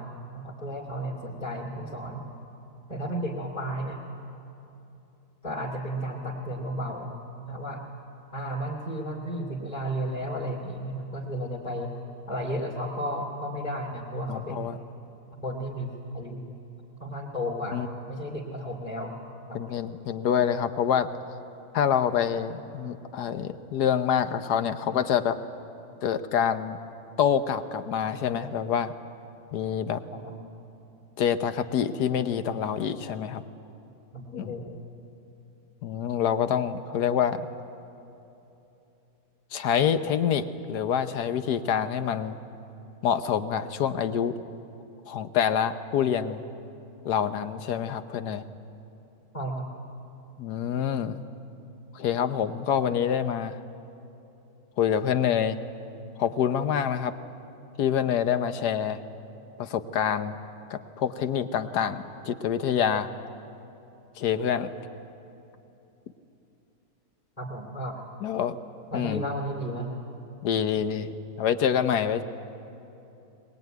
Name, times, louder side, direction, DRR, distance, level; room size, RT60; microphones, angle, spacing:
voice 1, 0.0-2.2 2.9-4.0 5.4-7.1 7.5-7.8 8.3-11.9 12.3-14.7 15.4-16.4 17.0-19.1 19.5-19.6 30.1-30.3 34.1-34.7 49.3-49.7 67.4-68.0 68.9-69.9, equal, 25° left, -5 dB, 3.0 m, -33 dB
voice 2, 14.3-14.8 17.7-17.9 19.5-21.1 21.7-25.4 26.0-26.8 27.2-28.9 29.5-30.0 31.2-33.4 34.3-34.5 35.8-37.5 39.5-42.4 43.0-44.4 45.1-46.4 47.0-48.4 50.4-51.2 51.9-53.6 54.8-55.6 56.2-57.1 57.8-59.0 59.6-60.4 60.7-63.1 64.2-64.7 68.2-68.6 68.9-69.2 70.4-72.2, left 8 dB, 85° left, 10 dB, 1.4 m, -26 dB
21.5 x 21.5 x 9.3 m, 2.9 s
omnidirectional pair, 1.7 m